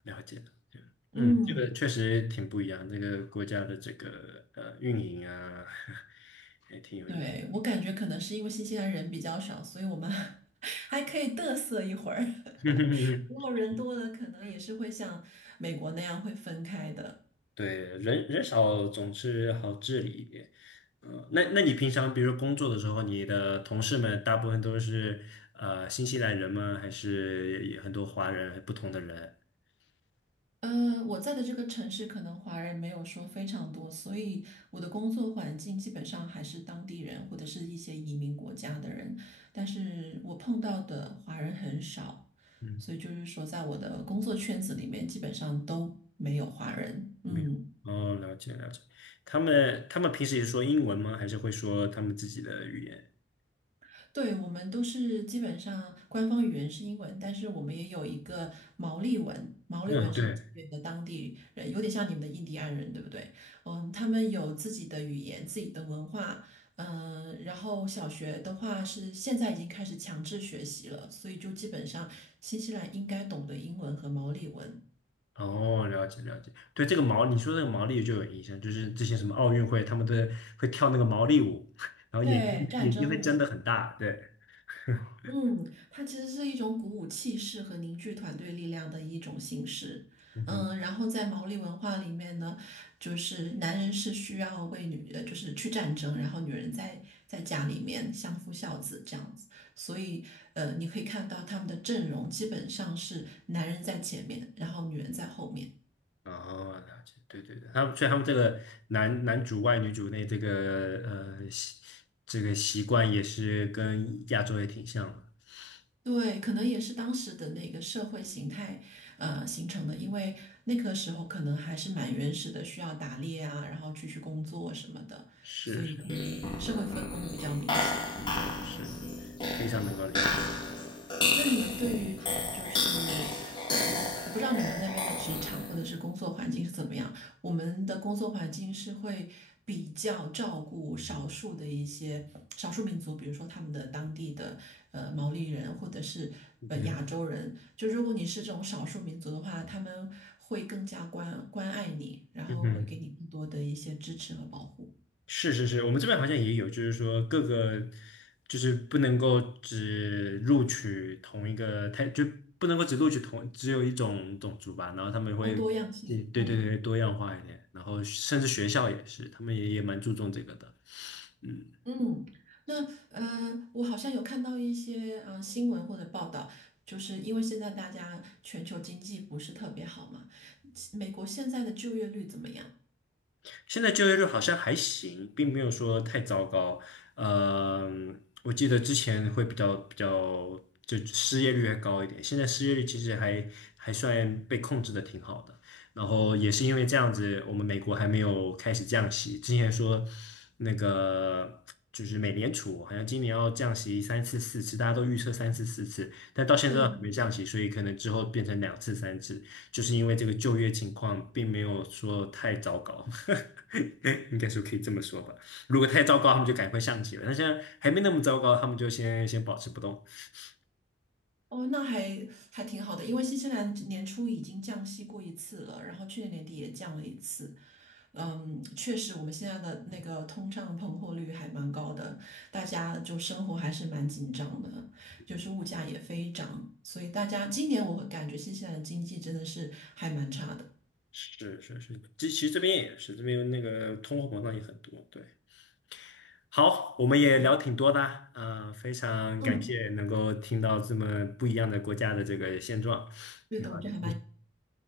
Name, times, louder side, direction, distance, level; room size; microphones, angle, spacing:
voice 1, 0.1-0.4 1.1-7.2 12.6-13.3 17.6-29.3 42.6-42.8 47.3-47.4 47.9-53.0 59.9-60.4 75.4-84.3 84.7-85.1 90.4-90.6 106.3-107.0 107.3-112.0 112.3-115.2 115.5-115.8 125.4-126.0 128.6-128.9 129.5-130.3 146.8-146.9 152.5-152.9 155.3-158.2 158.5-165.6 166.1-171.7 183.4-188.2 188.4-190.6 190.9-201.6 201.9-220.5 241.1-245.3 245.9-246.2 246.5-253.4 253.7-254.1, left 4 dB, 90° left, 0.6 m, -30 dB
voice 2, 1.1-1.7 7.1-10.3 10.6-12.5 12.9-17.1 30.6-42.2 42.5-47.6 53.8-74.8 82.2-83.4 85.3-105.7 116.0-128.1 131.1-154.9 165.4-166.6 171.8-182.7 206.7-206.9 221.5-240.7 247.4-247.5 249.4-249.6 253.5-254.1, equal, 40° right, 1.4 m, -36 dB
sound 1, 126.0-135.9, left 3 dB, 25° left, 1.3 m, -33 dB
6.9 x 5.1 x 5.6 m
head